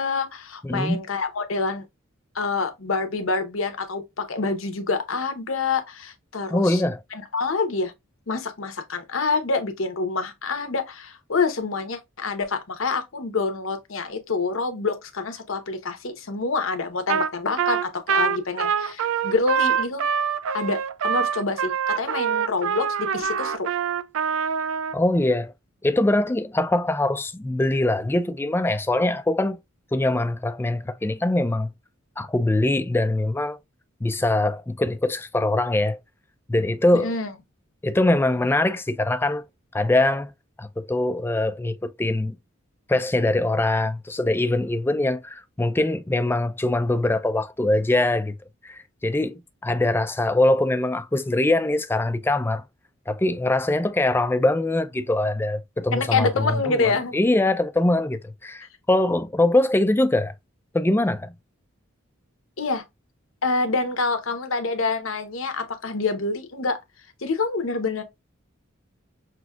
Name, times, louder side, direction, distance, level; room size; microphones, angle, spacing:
voice 1, 0.0-1.8 2.3-6.8 7.1-7.9 8.3-20.0 20.5-23.7 36.9-37.3 55.9-57.2 62.6-62.8 63.4-66.8 67.2-68.0, left 4 dB, 75° left, 0.9 m, -26 dB
voice 2, 0.6-1.0 6.5-7.0 24.9-25.5 25.8-29.6 29.9-31.7 32.2-33.6 34.0-36.0 36.5-37.1 37.8-39.4 39.7-40.3 40.6-42.3 42.9-48.4 48.6-52.6 53.1-60.3 60.7-61.3, left 2 dB, 10° left, 0.3 m, -23 dB
Trumpet, 17.1-17.3 17.6-25.0, right 7 dB, 75° right, 0.4 m, -25 dB
5.9 x 2.7 x 2.3 m
head